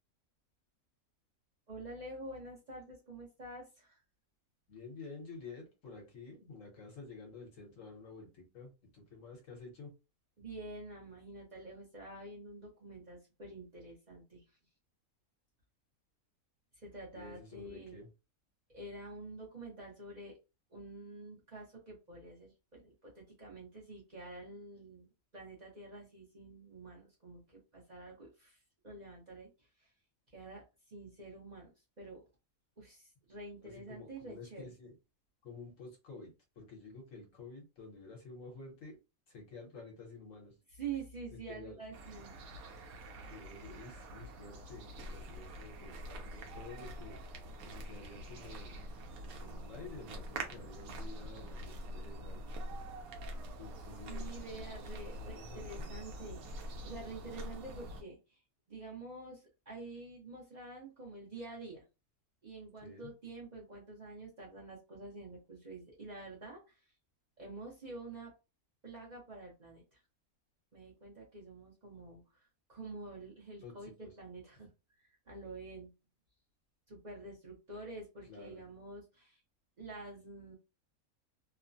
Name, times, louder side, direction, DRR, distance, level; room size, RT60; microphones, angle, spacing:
voice 1, 1.7-4.0 10.4-14.4 16.8-18.0 18.7-20.4 20.7-25.1 25.3-29.9 30.3-32.2 32.8-34.7 40.8-42.3 54.1-58.4 58.7-61.9 62.4-66.8 67.4-68.3 68.8-70.0 70.7-74.7 75.0-75.9 76.9-79.4 79.8-80.6, right 3 dB, 40° right, -4 dB, 0.8 m, -48 dB
voice 2, 4.7-9.9 17.1-18.1 33.6-34.9 35.4-39.0 39.3-40.5 41.3-41.8 43.3-47.2 47.6-48.8 49.4-52.5 53.5-54.6 54.9-55.9 62.8-63.1 73.6-74.1 78.2-78.6, left 3 dB, 65° left, 1 dB, 1.4 m, -51 dB
sound 1, 41.9-58.0, right 1 dB, 80° right, 1.1 m, -45 dB
3.1 x 2.1 x 2.5 m, 0.28 s
omnidirectional pair, 1.5 m